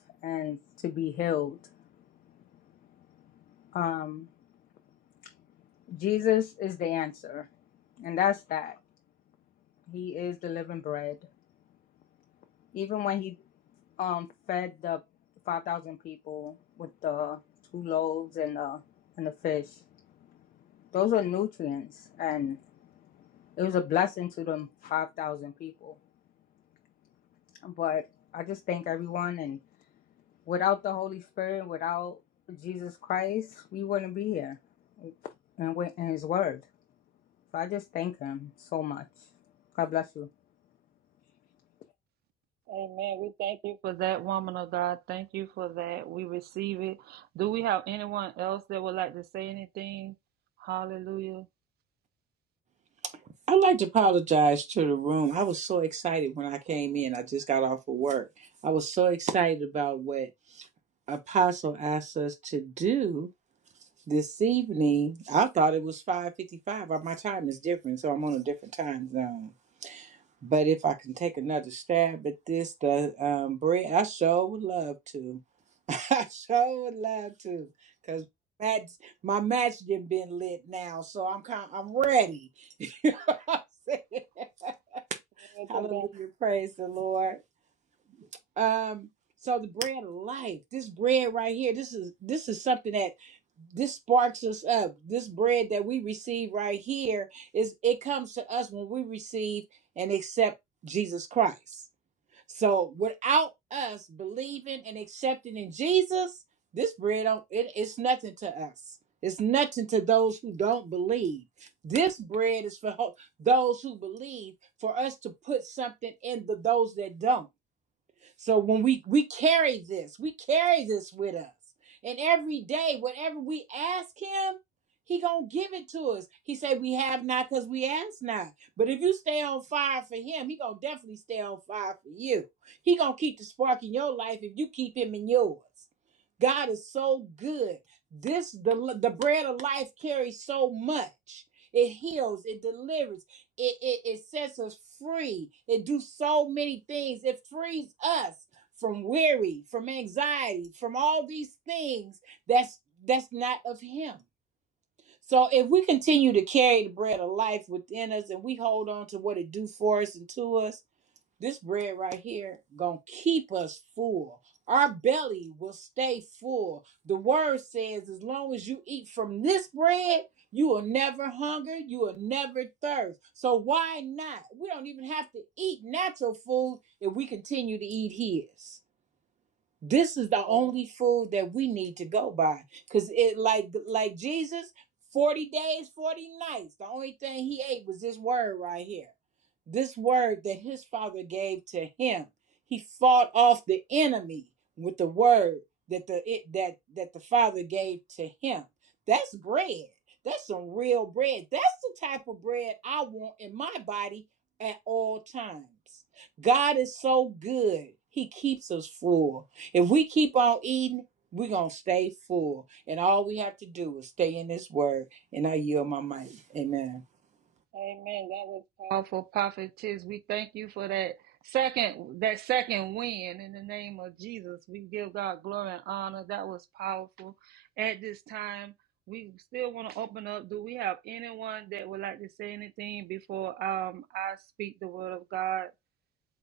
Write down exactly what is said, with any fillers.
and to be held. Um, Jesus is the answer, and that's that. He is the living bread. Even when he um fed the five thousand people with the two loaves and the and the fish, those are nutrients, and it was a blessing to them five thousand people. But I just thank everyone, and without the Holy Spirit, without Jesus Christ, we wouldn't be here, and in His Word. So I just thank Him so much. God bless you. Amen. We thank you for that, woman of God. Thank you for that. We receive it. Do we have anyone else that would like to say anything? Hallelujah. I'd like to apologize to the room. I was so excited when I came in. I just got off of work. I was so excited about what Apostle asked us to do this evening. I thought it was five fifty-five. My time is different, so I'm on a different time zone. But if I can take another stab at this, the um, bread, I sure would love to. I sure would love to, because my match didn't been lit now, so I'm kind, I'm ready. You know what I'm saying? Hallelujah, praise the Lord. Um, so the bread of life, this bread right here, this is this is something that this sparks us up. This bread that we receive right here is it comes to us when we receive and accept Jesus Christ. So without us believing and accepting in Jesus, this bread don't it, it's nothing to us. It's nothing to those who don't believe. This bread is for ho- those who believe, for us to put something in the those that don't. So when we we carry this, we carry this with us. And every day, whatever we ask Him, He gonna give it to us. He said we have not because we ask not. But if you stay on fire for Him, He gonna definitely stay on fire for you. He gonna keep the spark in your life if you keep Him in yours. God is so good. This the, the bread of life carries so much. It heals, it delivers, it, it, it sets us free. It do so many things. It frees us from worry, from anxiety, from all these things that's that's not of Him. So if we continue to carry the bread of life within us and we hold on to what it do for us and to us, this bread right here gonna keep us full. Our belly will stay full. The word says as long as you eat from this bread, you will never hunger, you will never thirst. So why not? We don't even have to eat natural food if we continue to eat His. This is the only food that we need to go by. Because it like like Jesus, forty days, forty nights. The only thing He ate was this word right here. This word that His Father gave to Him. He fought off the enemy with the word that the it, that that the Father gave to Him. That's bread. That's some real bread. That's the type of bread I want in my body at all times. God is so good. He keeps us full. If we keep on eating, we're going to stay full. And all we have to do is stay in this word. And I yield my mic. Amen. Amen. That was powerful, prophetess. We thank you for that second, that second win in the name of Jesus. We give God glory and honor. That was powerful. At this time, we still want to open up. Do we have anyone that would like to say anything before um I speak the word of God?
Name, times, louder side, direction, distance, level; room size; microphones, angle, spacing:
voice 1, 0.2-1.6 3.7-4.3 5.9-7.5 8.0-8.8 9.9-11.2 12.7-13.3 14.0-15.0 15.5-17.4 17.7-18.8 19.2-19.8 20.9-22.6 23.6-25.9 27.6-28.1 28.3-29.6 30.5-32.2 32.5-34.6 35.0-35.1 35.6-36.6 37.5-39.3 39.7-40.3, left 10 dB, 55° left, 0.6 m, -31 dB
voice 2, 42.7-50.1 50.6-51.5 85.5-86.1 180.5-180.7 217.7-221.2 221.4-228.7 229.1-235.7, right 12 dB, 70° right, 0.6 m, -34 dB
voice 3, 53.5-58.3 58.6-60.3 60.6-60.7 61.1-63.3 64.1-66.3 66.7-69.5 69.8-70.1 70.4-75.4 75.9-77.7 78.1-78.2 78.6-82.5 82.8-83.6 83.9-85.0 85.4-87.4 88.6-89.1 89.4-99.6 100.0-100.5 100.8-101.8 102.6-106.3 106.7-108.7 109.2-111.4 111.8-113.1 113.4-114.5 114.8-117.5 118.4-121.5 122.0-124.6 125.1-128.5 128.8-132.4 132.9-135.6 136.4-137.8 138.1-141.4 141.7-143.2 143.6-144.7 145.0-148.3 148.8-152.7 153.0-154.2 155.3-160.8 161.4-164.4 164.7-166.8 167.1-170.2 170.5-178.8 179.8-184.7 185.1-189.1 189.7-192.3 192.7-194.4 194.8-195.6 195.9-198.6 199.1-199.9 200.2-204.2 204.6-205.7 206.2-207.9 208.2-211.0 211.3-215.1 215.3-217.0, right 6 dB, 45° right, 1.1 m, -28 dB
7.8 x 2.9 x 2.3 m
cardioid pair, 110°, 17 cm